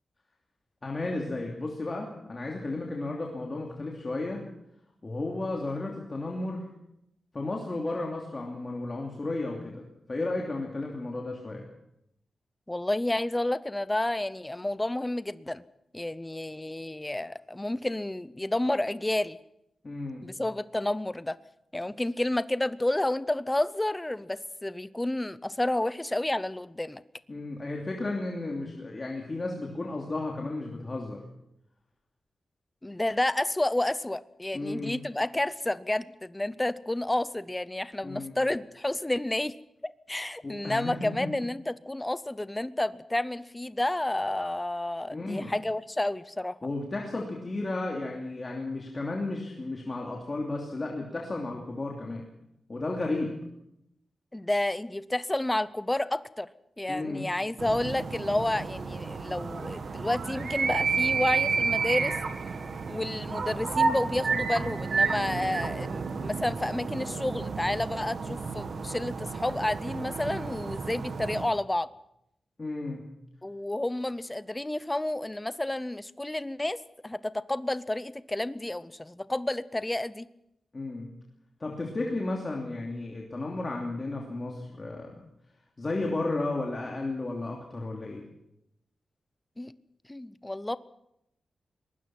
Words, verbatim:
امان، ازيك؟ بصي بقى، انا عايز اكلمك النهارده في موضوع مختلف شويه، وهو ظاهره التنمر في مصر وبره مصر عموما، والعنصريه وكده. فايه رايك لو نتكلم في الموضوع ده شويه؟ والله عايزة اقول لك ان ده يعني موضوع مهم جدا، يعني ممكن يدمر اجيال امم بسبب التنمر ده. يعني ممكن كلمة كده بتقولها وانت بتهزر بس بيكون اثرها وحش قوي على اللي قدامك. أمم، هي الفكره ان إن مش يعني في ناس بتكون قصدها كمان مش بتهزر. ده ده اسوأ واسوأ، يعني دي امم تبقى كارثة بجد ان انت تكون قاصد. يعني احنا امم بنفترض حسن النية، انما كمان ان انت تكون قاصد ان انت بتعمل فيه ده، دي حاجة امم وحشة قوي بصراحة. وبتحصل كتيره، يعني يعني مش كمان مش مش مع الاطفال بس، لا دي بتحصل مع الكبار كمان، وده الغريب. ده دي بتحصل مع الكبار اكتر. يعني امم عايزه اقول لك اللي هو يعني لو دلوقتي يمكن بقى في وعي في المدارس والمدرسين بقوا بياخدوا بالهم، انما آه، مثلا في اماكن الشغل تعالى بقى تشوف شلة اصحاب قاعدين مثلا وازاي بيتريقوا على بعض، امم وهم مش قادرين يفهموا ان مثلا مش كل الناس هتتقبل طريقة الكلام دي او مش هتتقبل التريقة دي. امم طب تفتكري مثلا يعني التنمر عندنا في مصر آه، زي بره، ولا اقل، ولا اكتر، ولا ايه؟ والله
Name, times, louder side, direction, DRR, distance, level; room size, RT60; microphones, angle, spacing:
voice 1, 0.8-4.4 5.0-6.7 7.3-11.6 19.8-20.3 27.3-31.2 34.5-35.0 38.0-38.3 40.4-41.3 45.1-45.5 46.6-52.3 52.7-53.3 56.9-57.3 72.6-73.0 80.7-81.1 81.6-85.2 85.8-88.2, left 2 dB, 25° left, -1 dB, 2.9 m, -33 dB
voice 2, 12.7-15.6 15.9-19.4 20.2-21.4 21.7-27.0 32.8-39.6 39.8-46.6 54.3-56.5 56.8-62.2 62.9-71.9 73.4-76.8 77.0-80.3 89.6-89.7 90.1-90.8, left 1 dB, 10° left, 16 dB, 0.7 m, -30 dB
sound 1, 57.6-71.5, right 5 dB, 55° right, 1.9 m, -31 dB
23.0 x 19.5 x 6.1 m, 0.81 s
wide cardioid pair, 150°, 0 cm